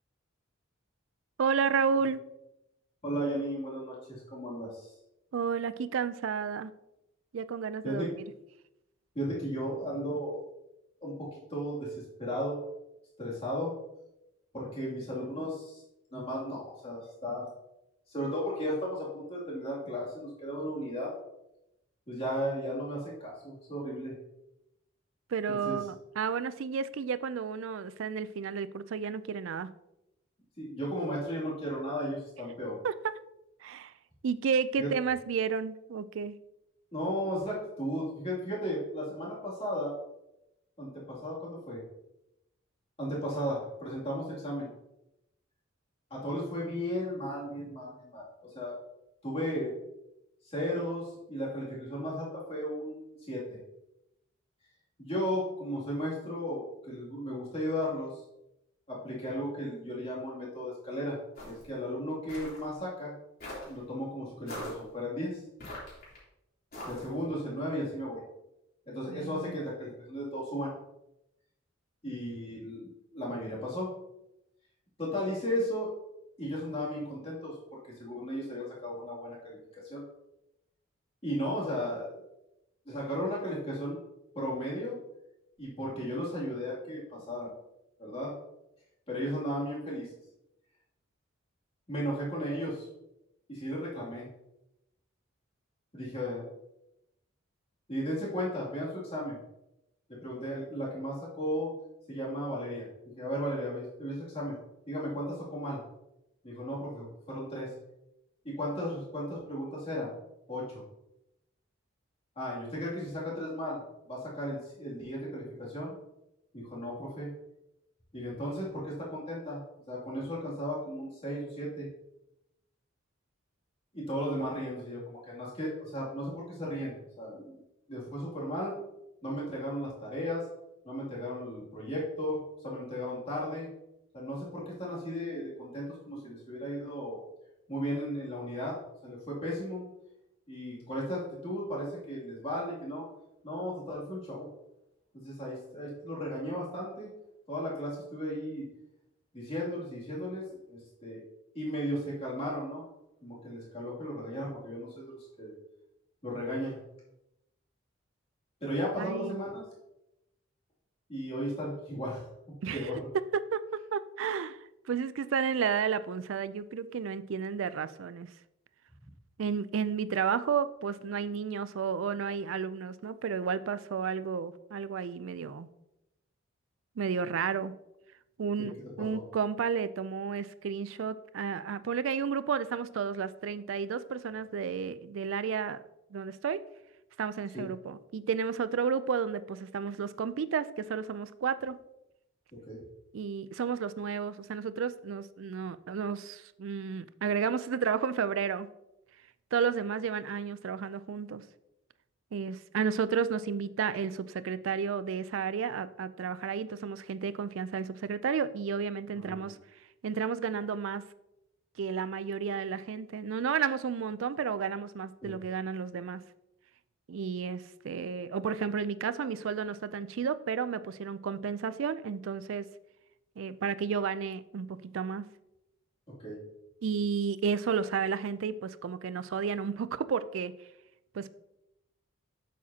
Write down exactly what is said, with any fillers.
Hola Raúl, Hola Yanni, buenas noches, ¿cómo andas? hola, aquí cansada, ya con ganas de Fíjate, dormir. fíjate que yo ando un poquito desesperado, estresado, porque mis alumnos nada más no, o sea, está, sobre todo porque ya estamos a punto de terminar clase, nos queda una unidad, pues ya, ya no me hacen caso, es horrible. Entonces, Pero, ah, bueno, sí, y es que ya cuando uno está en el final del curso ya no quiere nada. sí, yo como maestro ya no quiero nada, ellos están peor. ¿Y qué, qué Fíjate- temas vieron o qué? no, es la actitud. Fíjate, fíjate, la semana pasada, antepasada, ¿cuándo fue? Antepasada, presentamos examen. A todos les fue bien mal, bien mal, bien mal. O sea, tuve ceros y la calificación más alta fue un siete. Yo, como soy maestro que les gu- me gusta ayudarlos, apliqué algo que yo le llamo el método de escalera. Es que al alumno que más saca, lo tomo como su calificación fuera diez. El segundo es el nueve y así me voy. Entonces, eso hace que la calificación de todos suban. Y la mayoría pasó. Total, hice eso y ellos andaban bien contentos porque según ellos habían sacado una buena calificación. Y no, o sea, sacaron una calificación promedio y porque yo los ayudé a que pasaran, ¿verdad? Pero ellos andaban bien felices. Me enojé con ellos y sí les reclamé. Dije, y dense cuenta, vean su examen. Le pregunté, la que más sacó se llama Valeria. Dije, a ver, Valeria, ve, ve su examen. Dígame, ¿cuántas sacó mal? Me dijo, no, profe, fueron tres. ¿Y cuántas, cuántas preguntas eran? Ocho. Ah, ¿y usted cree que si saca tres mal, va a sacar el, el diez de calificación? Dijo, no, profe. Y entonces, ¿por qué está contenta? O sea, con eso alcanzaba como un seis o siete. Y todos los demás riendo. Y yo, como que no es que, o sea, no sé por qué se ríen. O sea, les fue súper mal, no me entregaron las tareas, no me entregaron el proyecto, o sea, me lo entregaron tarde. O sea, no sé por qué están así de, de contentos como si les hubiera ido muy bien en, en la unidad. O sea, les fue pésimo. Y con esta actitud parece que les vale, que no. No, total, fue un show. Entonces ahí, ahí los regañé bastante. Toda la clase estuve ahí diciéndoles y diciéndoles, este, y medio se calmaron, ¿no? Como que les caló que los regañaron, porque yo no soy de los que los regañan. Pero ya pasaron dos Ay, semanas y hoy están igual, peor. pues es que están en la edad de la punzada, yo creo que no entienden de razones. En, en mi trabajo, pues no hay niños o, o no hay alumnos, ¿no? Pero igual pasó algo, algo ahí medio medio raro. ¿Qué, qué Un, te un pasó? compa le tomó screenshot a, a- ponle que hay un grupo donde estamos todos, las treinta y dos personas de, del área donde estoy, estamos en ese Sí, grupo. Y tenemos otro grupo donde pues estamos los compitas, que solo somos cuatro. ok. Y somos los nuevos, o sea, nosotros nos, no- nos mm, agregamos este trabajo en febrero. Todos los demás llevan años trabajando juntos. Es, a nosotros nos invita el subsecretario de esa área a, a trabajar ahí, entonces somos gente de confianza del subsecretario y obviamente Ajá. entramos, entramos ganando más que la mayoría de la gente. No, no ganamos un montón, pero ganamos más de lo que Sí. ganan los demás. Y este, o por ejemplo, en mi caso, mi sueldo no está tan chido, pero me pusieron compensación, entonces, eh, para que yo gane un poquito más. Ok. Y eso lo sabe la gente y pues como que nos odian un poco porque pues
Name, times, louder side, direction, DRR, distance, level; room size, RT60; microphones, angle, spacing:
voice 1, 1.4-2.2 5.3-6.7 7.3-8.0 25.3-29.7 32.8-32.9 33.6-33.9 34.2-36.4 69.1-69.6 159.0-159.4 162.6-162.9 163.3-168.3 169.4-175.7 177.0-177.7 178.4-185.8 186.1-186.6 187.2-191.8 193.1-198.7 199.5-201.4 202.3-209.6 210.0-211.0 211.8-216.2 217.1-222.7 223.4-225.2 226.8-230.5 231.1-231.3, right 6 dB, 75° right, 15 dB, 0.4 m, -32 dB
voice 2, 3.0-4.9 7.8-8.1 9.1-10.4 11.0-12.6 13.2-13.7 14.5-15.8 16.1-17.5 18.1-21.1 22.1-24.1 25.5-25.8 30.6-32.8 34.8-34.9 36.9-40.0 40.8-41.8 43.0-44.7 46.1-48.8 49.2-49.7 50.4-53.6 55.0-58.1 58.9-61.2 61.5-63.1 63.7-65.4 66.9-68.2 68.9-70.7 72.0-73.9 75.0-75.9 76.4-79.6 79.8-80.0 81.2-82.2 82.9-84.0 84.3-84.9 85.6-87.5 88.0-88.3 89.1-90.1 91.9-92.8 93.5-94.3 95.9-96.4 97.9-99.4 100.1-101.7 102.1-102.9 103.2-104.6 104.9-105.8 106.4-107.7 108.4-110.1 110.5-110.8 112.4-113.8 114.1-115.9 116.5-117.3 118.1-121.9 123.9-127.5 127.9-128.7 129.2-130.4 130.8-133.7 134.1-137.2 137.7-138.8 139.0-139.8 140.5-143.0 143.4-144.5 145.1-147.1 147.5-148.7 149.3-151.2 151.5-152.8 153.2-155.5 156.2-156.8 158.6-159.6 161.1-162.2 162.7-163.0 178.6-178.7 179.1-179.2 187.5-187.7 192.5-192.8 209.1-209.4 215.2-215.3 226.2-226.4, equal, 30° left, -6 dB, 2.6 m, -35 dB
sound 1, 61.4-61.7 62.3-62.6 63.4-63.8 64.5-64.8 65.6-66.2 66.7-67.2, left 1 dB, 45° left, 3.2 m, -41 dB
8.4 x 7.3 x 2.8 m, 0.86 s
head